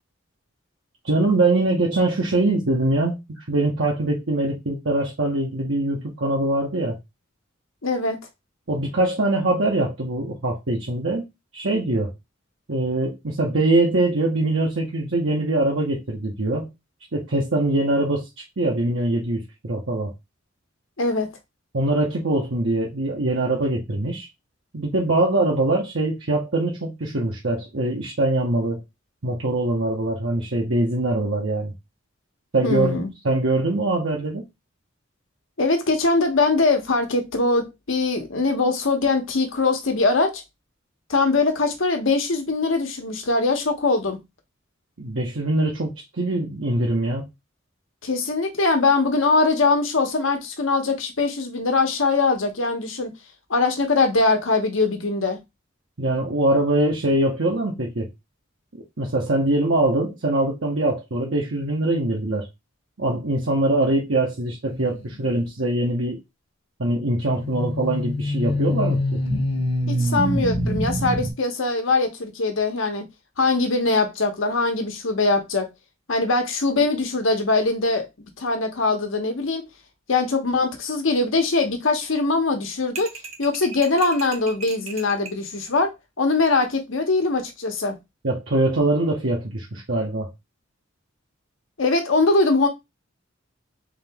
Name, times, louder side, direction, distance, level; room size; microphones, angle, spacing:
voice 1, 1.0-7.0 8.7-11.2 11.5-12.1 12.7-16.7 17.1-18.3 18.6-20.1 21.7-24.3 24.7-28.8 29.2-31.7 32.5-34.4 45.0-47.3 56.0-58.1 58.7-62.5 63.0-66.2 66.8-69.2 88.2-90.3, right 2 dB, 75° right, 1.0 m, -23 dB
voice 2, 7.8-8.2 21.0-21.3 32.6-33.1 35.6-40.4 41.1-44.2 48.0-53.1 53.5-55.4 69.9-73.0 73.4-75.7 76.1-78.1 78.4-79.6 80.1-83.1 83.4-87.9 91.8-92.7, left 3 dB, 80° left, 1.0 m, -22 dB
Free Zombie Moan Sounds, 64.7-65.0 67.3-71.3, left 1 dB, 30° left, 0.8 m, -25 dB
sound 1, 83.0-85.4, right 5 dB, 30° right, 0.6 m, -38 dB
3.7 x 2.9 x 3.5 m
head